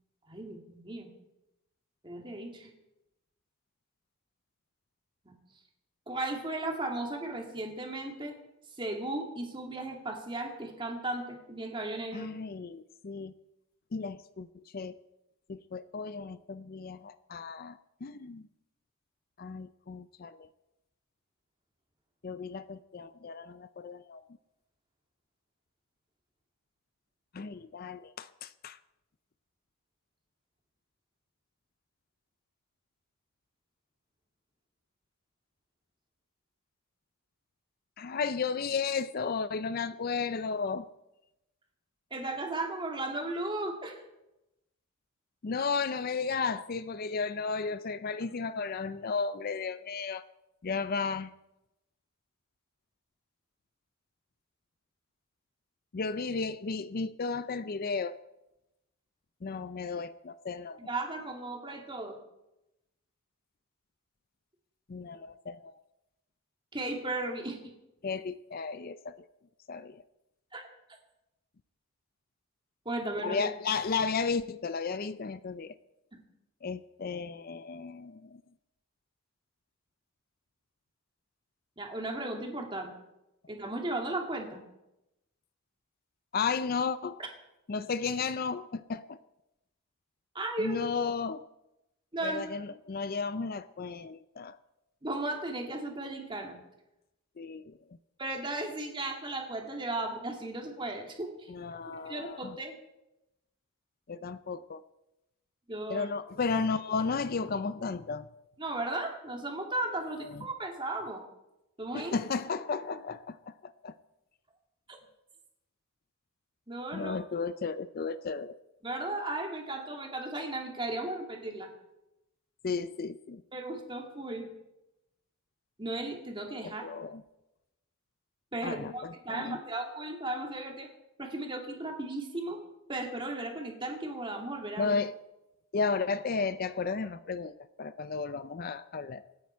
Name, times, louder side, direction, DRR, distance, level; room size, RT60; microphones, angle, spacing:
voice 1, 0.2-1.1 2.0-2.7 5.3-5.4 6.1-8.4 8.8-12.3 42.1-44.0 60.8-62.2 66.7-67.6 70.5-70.7 72.9-73.5 76.1-76.2 81.8-82.9 83.5-84.6 87.2-87.3 90.3-90.9 92.1-92.4 95.0-96.6 98.2-101.5 101.9-102.7 105.7-106.1 108.6-111.2 111.8-112.1 114.9-115.0 116.7-117.2 118.8-121.7 123.5-124.5 125.8-126.8 128.5-130.9 131.2-132.6 132.9-134.9, right 2 dB, 25° right, 2 dB, 2.4 m, -36 dB
voice 2, 12.1-13.3 13.9-15.0 15.5-18.4 19.4-20.5 22.2-24.2 27.3-28.8 38.0-40.9 45.4-50.2 50.6-51.3 55.9-58.2 59.4-60.8 64.9-65.7 68.0-69.2 69.7-70.0 73.2-75.7 76.6-78.4 86.3-87.2 87.7-89.2 90.6-91.4 92.2-94.6 97.4-97.8 101.5-102.6 104.1-104.8 105.9-108.3 110.1-110.4 111.9-113.9 116.9-118.6 122.6-123.4 126.8-127.2 128.6-129.6 134.8-135.1 135.7-139.2, left 5 dB, 45° left, 14 dB, 0.5 m, -34 dB
26.0 x 9.4 x 4.6 m, 0.92 s
head